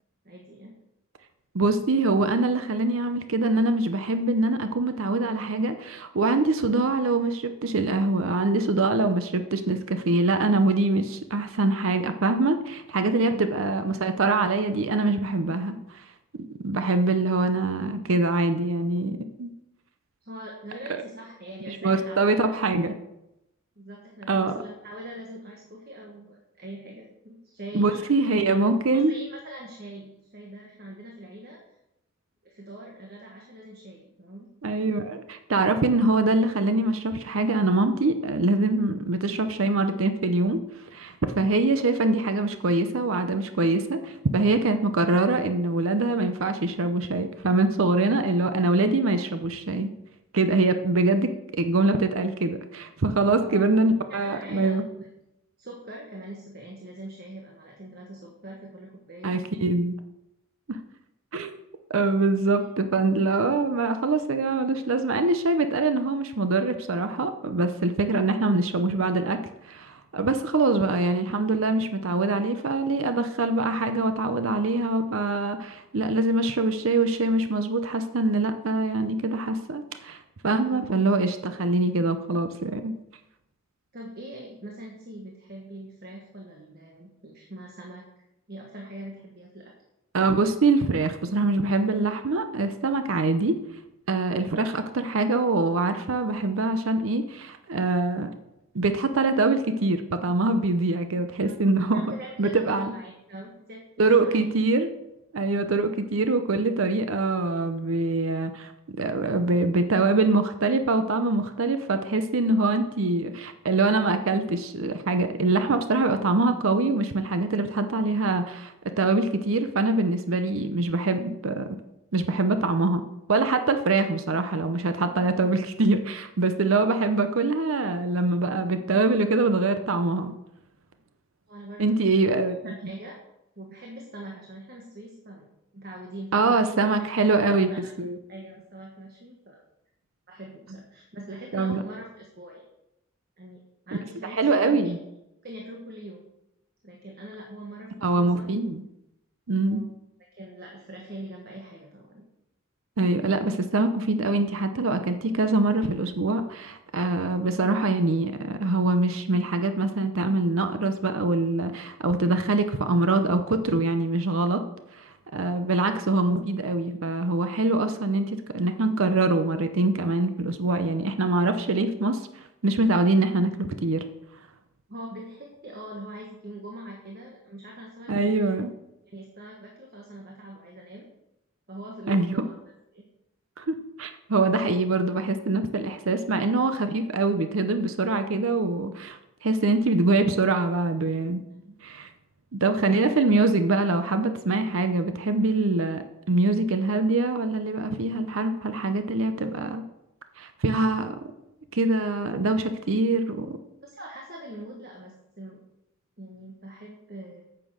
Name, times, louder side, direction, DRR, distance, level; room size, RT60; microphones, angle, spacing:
voice 1, 0.2-0.7 13.3-13.6 20.2-22.4 23.8-28.6 28.9-31.6 32.4-34.5 53.3-53.6 54.1-55.1 55.6-59.6 80.6-80.9 83.9-88.0 88.5-89.7 101.4-101.5 101.9-104.5 105.5-105.8 131.5-132.2 132.6-133.2 133.6-135.4 135.7-136.7 137.1-137.8 138.3-139.6 140.3-142.6 143.4-143.6 143.9-144.8 145.4-146.2 146.8-148.5 149.6-149.9 150.3-152.2 174.9-178.5 179.1-181.0 181.7-182.5 182.9-183.0 191.6-191.7 202.0-202.3 203.8-205.6 206.2-207.4, right 1 dB, 50° right, 0 dB, 1.4 m, -42 dB
voice 2, 1.5-15.8 16.4-19.5 21.7-22.9 24.3-24.5 27.7-29.1 34.6-40.6 40.9-49.9 50.3-54.8 59.2-59.9 60.7-60.8 61.3-61.5 61.9-69.4 69.7-80.2 80.4-82.9 90.1-93.6 94.1-98.3 98.7-102.0 102.4-102.9 104.0-104.9 105.3-121.7 122.1-123.0 123.3-130.3 131.8-132.7 136.3-137.7 138.0-138.2 141.5-141.8 144.4-145.0 148.0-148.8 149.5-149.8 153.0-164.6 165.0-172.2 172.6-174.0 178.1-178.7 182.1-182.4 183.6-191.4 191.8-192.1 192.5-196.0 196.3-199.8 200.4-201.1 201.7-203.6, right 3 dB, 80° right, 9 dB, 0.7 m, -24 dB
8.9 x 6.9 x 6.4 m, 0.87 s
head